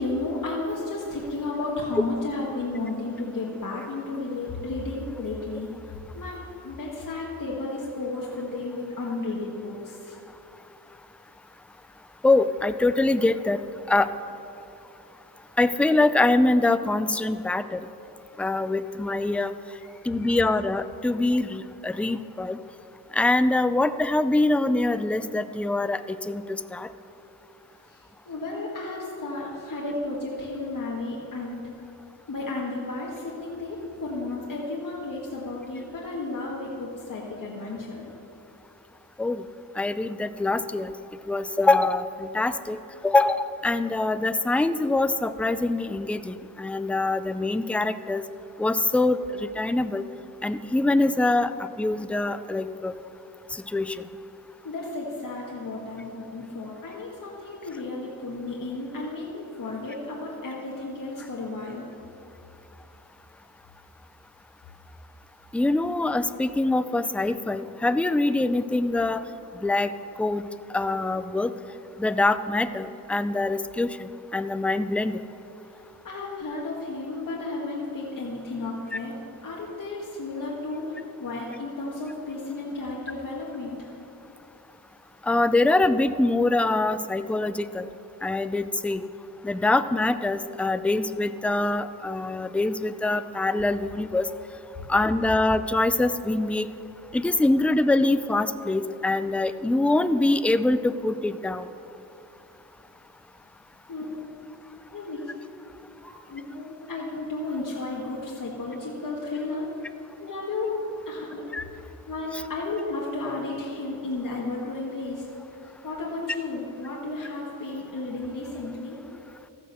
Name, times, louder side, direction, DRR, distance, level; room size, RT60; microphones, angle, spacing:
voice 1, 0.0-10.2 19.8-19.9 20.2-20.3 27.9-31.6 32.3-38.1 54.6-61.9 75.7-75.8 76.0-83.9 103.9-104.3 104.9-105.2 106.0-109.7 110.2-111.4 112.1-115.3 115.8-119.0, left 2 dB, 65° left, -4 dB, 1.8 m, -33 dB
voice 2, 12.2-13.6 13.9-14.1 15.6-17.8 18.4-19.5 20.1-22.6 23.1-26.4 26.7-26.9 39.2-39.4 39.8-40.9 41.3-42.8 43.0-48.2 48.6-50.0 50.4-51.5 51.8-52.9 53.7-54.0 65.5-69.2 69.6-69.9 70.2-70.4 70.7-71.5 72.0-75.2 85.3-87.9 88.2-89.1 89.4-94.3 94.9-96.7 97.1-101.6 111.5-111.6 112.3-112.4, left 2 dB, 5° left, 12 dB, 0.4 m, -24 dB
14.0 x 9.8 x 6.8 m, 2.9 s
wide cardioid pair, 105°, 35 cm